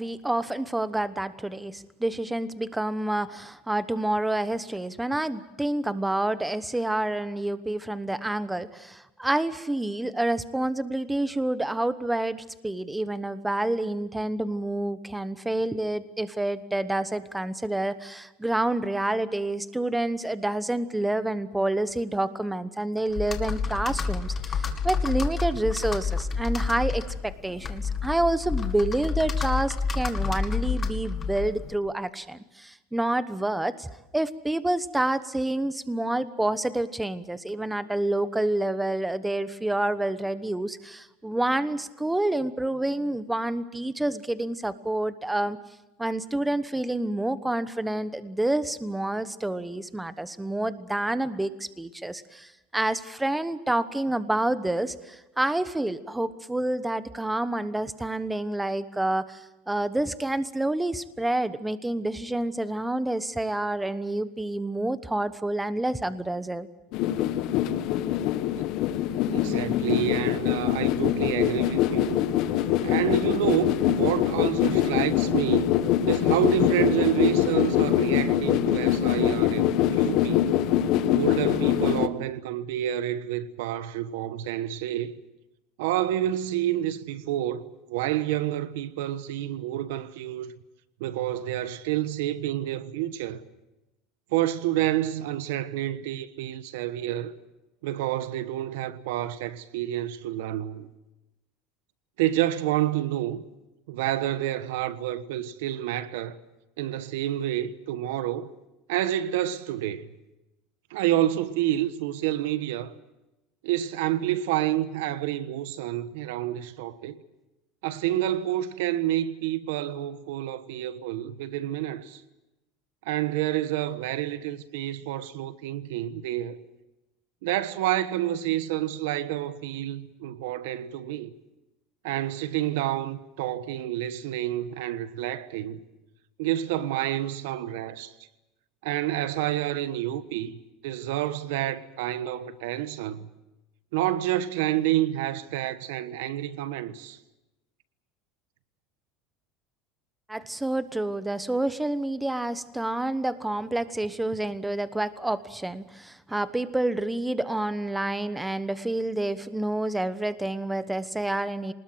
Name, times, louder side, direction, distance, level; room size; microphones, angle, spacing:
voice 1, 0.0-33.9 34.1-45.6 46.0-66.7 150.3-161.7, right 1 dB, 5° right, 1.1 m, -28 dB
Computer keyboard, 23.1-31.7, left 5 dB, 25° left, 2.1 m, -29 dB
sound 1, 66.9-82.1, left 11 dB, 60° left, 1.4 m, -24 dB
voice 2, 69.3-72.2 72.8-75.8 76.1-80.5 81.1-85.1 85.8-90.5 91.0-93.4 94.3-97.4 97.8-100.9 102.2-103.4 103.9-106.4 106.8-108.5 108.9-110.0 110.9-112.9 113.6-117.2 117.8-122.2 123.0-126.6 127.4-131.3 132.0-135.8 136.4-138.1 138.8-140.5 140.8-143.3 143.9-147.2, right 13 dB, 85° right, 1.2 m, -28 dB
25.5 x 20.0 x 7.8 m
supercardioid pair, 125°, 0 cm